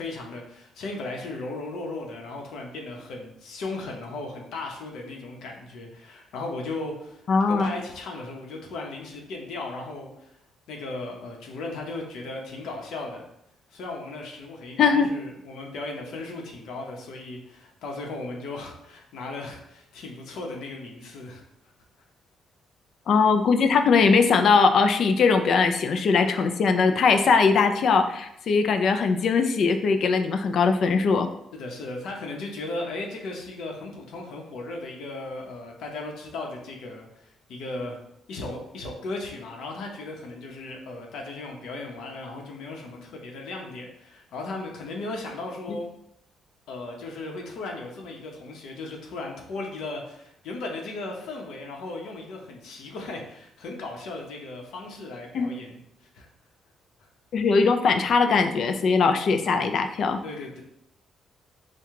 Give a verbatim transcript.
非常的声音本来是柔柔弱弱的，然后突然变得很凶狠，然后很大叔的那种感觉。然后我就跟大家一起唱的时候，我就突然临时变调，然后那个呃主任他就觉得挺搞笑的。虽然我们的食物很硬，但是我们表演的分数挺高的，所以到最后我们就拿了挺不错的那个名次。哦，估计他可能也没想到，呃，是以这种表演形式来呈现的，他也吓了一大跳，所以感觉很惊喜，所以给了你们很高的分数。是的，是的，他可能就觉得，哎，这个是一个很普通、很火热的一个呃大家都知道的这个一个一首一首歌曲嘛，然后他觉得可能就是呃大家这种表演完了，然后就没有什么特别的亮点，然后他们可能没有想到说，呃，就是会突然有这么一个同学，就是突然脱离了原本的这个氛围，然后用一个很奇怪、很搞笑的这个方式来表演。就是有一种反差的感觉，所以老师也吓了一大跳。对对对。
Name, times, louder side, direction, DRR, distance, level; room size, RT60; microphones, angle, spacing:
voice 1, 0.0-10.4 10.7-13.3 13.7-21.4 31.5-38.0 38.3-45.9 46.7-55.8 56.1-56.3 60.2-60.6, left 2 dB, 80° left, 1 dB, 0.9 m, -36 dB
voice 2, 7.3-7.7 14.8-15.1 23.1-31.3 55.3-55.5 57.3-60.2, left 5 dB, 60° left, 7 dB, 0.4 m, -20 dB
4.6 x 2.3 x 3.6 m, 0.77 s
cardioid pair, 90°, 0 cm